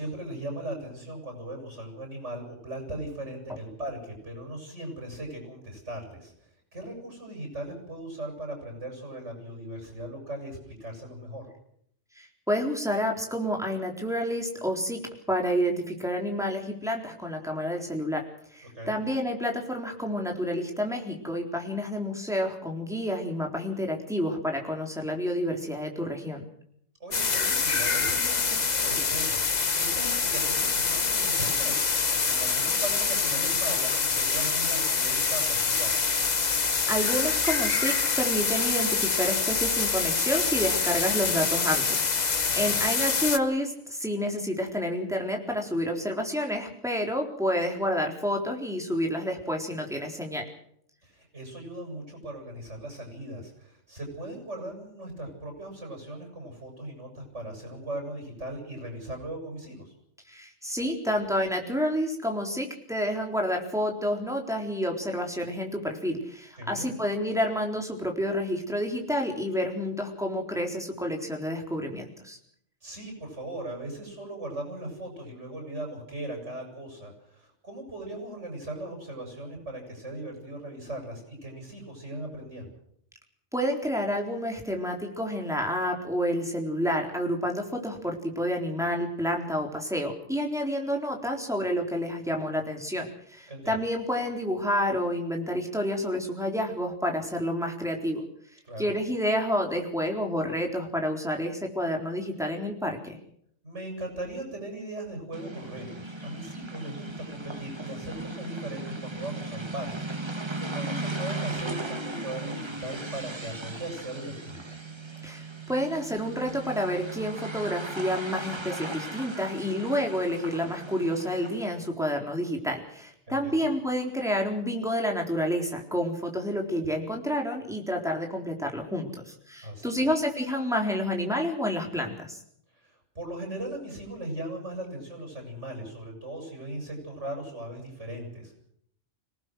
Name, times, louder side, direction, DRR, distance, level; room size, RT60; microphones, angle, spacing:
voice 1, 0.0-6.3 6.7-11.4 18.7-19.0 27.0-31.9 32.2-36.0 42.4-42.8 51.0-59.9 66.6-67.0 72.8-82.8 93.5-93.8 98.7-98.9 103.6-114.7 123.3-123.7 129.6-130.1 132.8-138.6, right 1 dB, 85° right, 3 dB, 8.3 m, -38 dB
voice 2, 12.2-18.3 18.5-26.4 36.4-50.5 60.3-72.4 83.5-98.2 98.8-103.2 115.2-132.4, equal, 5° right, 1 dB, 3.9 m, -29 dB
sound 1, 27.1-43.4, left 5 dB, 40° left, 1.1 m, -26 dB
sound 2, 105.3-121.8, right 2 dB, 25° right, 1.5 m, -37 dB
26.0 x 18.5 x 6.4 m, 0.68 s
omnidirectional pair, 1.2 m